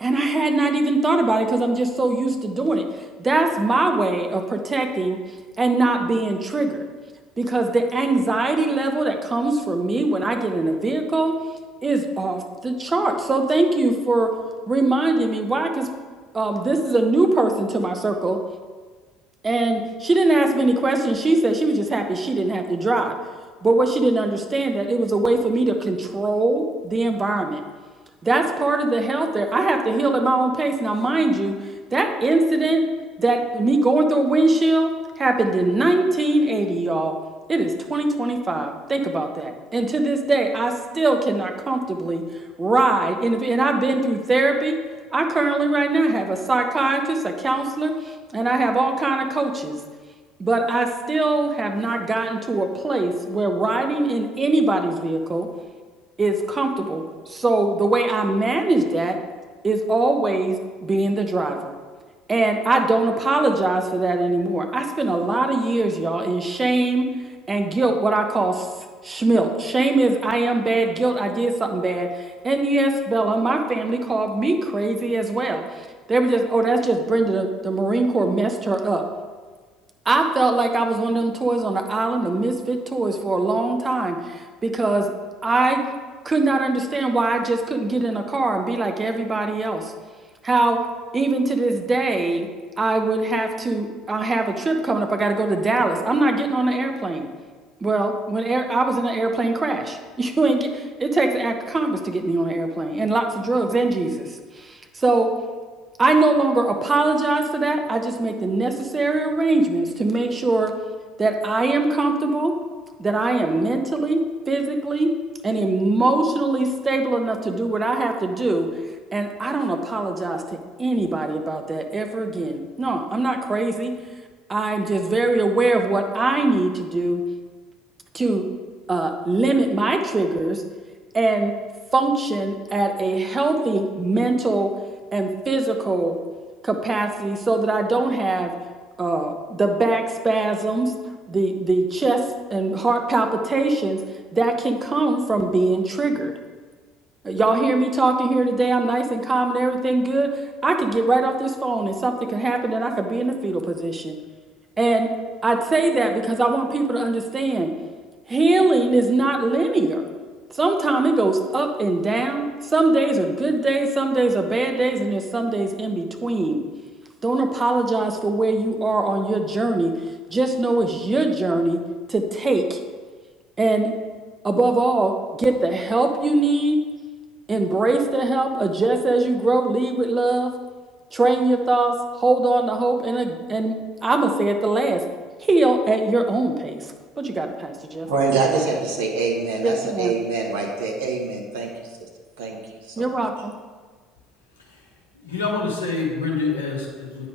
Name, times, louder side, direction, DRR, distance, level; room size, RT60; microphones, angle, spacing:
voice 1, 0.0-2.9 3.2-5.2 5.6-6.9 7.4-11.3 11.8-14.3 14.7-15.9 16.3-18.4 19.4-23.2 23.6-27.6 28.2-32.8 33.2-34.9 35.2-37.2 37.5-42.2 42.6-44.8 45.1-49.8 50.4-55.5 56.2-59.2 59.6-61.7 62.3-67.1 67.5-68.7 69.0-75.6 76.1-79.0 80.0-85.1 85.4-85.8 86.2-89.9 90.4-90.8 91.1-92.5 92.8-97.3 97.8-105.3 106.0-110.7 111.2-112.5 113.0-115.1 115.4-118.7 119.1-123.9 124.5-127.2 128.1-128.4 128.9-130.6 131.1-131.5 131.9-134.7 135.1-136.2 136.6-138.5 139.0-140.9 141.3-142.2 142.5-144.0 144.3-146.3 147.2-150.3 150.6-154.2 154.8-155.1 155.4-157.7 158.3-160.0 160.5-166.6 167.2-169.9 170.3-171.8 172.1-172.8 173.6-173.9 174.4-176.8 177.5-180.5 181.1-185.0 185.4-186.9 187.2-188.1 189.6-190.1 193.0-193.5, right 2 dB, 25° right, 5 dB, 1.0 m, -22 dB
voice 2, 188.0-191.9 192.4-193.1, right 4 dB, 70° right, 1 dB, 1.1 m, -25 dB
voice 3, 195.2-197.3, left 4 dB, 80° left, -1 dB, 1.1 m, -26 dB
9.0 x 5.2 x 4.6 m, 1.5 s
figure-of-eight pair, 60°, 0 cm